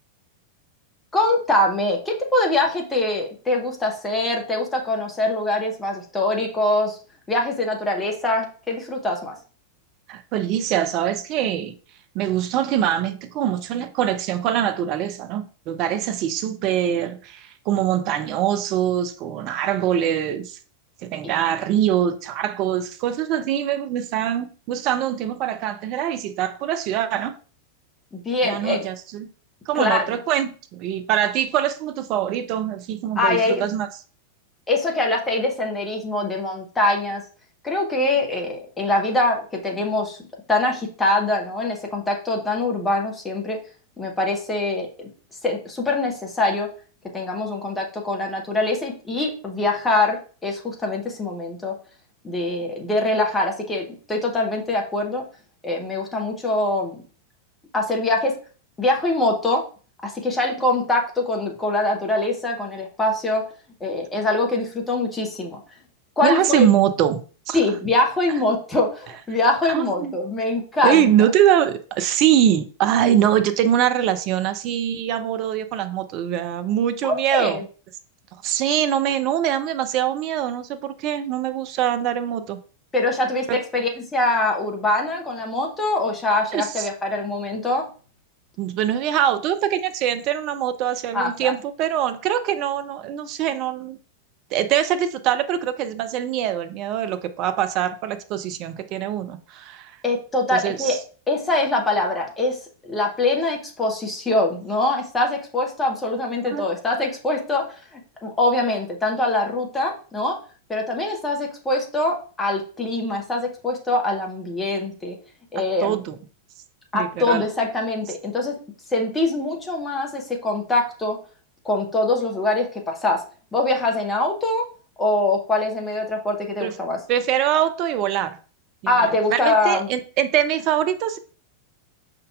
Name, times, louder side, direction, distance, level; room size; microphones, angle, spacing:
voice 1, 1.1-7.0 7.3-9.3 28.1-28.8 29.7-30.0 33.2-33.6 34.7-37.2 37.6-40.2 40.5-43.6 44.0-45.1 45.4-46.7 47.1-51.7 52.2-55.2 55.6-57.0 57.7-58.3 58.8-59.6 60.0-63.4 63.8-65.6 66.2-66.7 67.5-71.1 77.0-77.6 82.9-87.9 91.1-91.5 100.0-101.0 101.3-102.6 102.8-110.4 110.7-115.2 115.5-116.0 116.9-118.6 118.9-121.2 121.6-123.2 123.5-124.6 125.0-127.0 128.9-129.9, left 2 dB, 15° left, 1.1 m, -23 dB
voice 2, 10.1-11.8 12.1-20.6 21.0-27.4 28.4-29.3 29.7-33.9 66.2-67.2 67.5-67.6 69.7-70.2 70.8-77.6 78.4-82.6 83.5-83.6 86.5-86.9 88.6-94.0 94.5-100.0 100.5-101.0 106.4-106.7 115.8-116.2 116.9-117.4 126.6-126.7 127.1-128.4 128.8-131.2, right 10 dB, 40° right, 0.5 m, -23 dB
5.3 x 3.7 x 2.4 m
figure-of-eight pair, 90°, 0 cm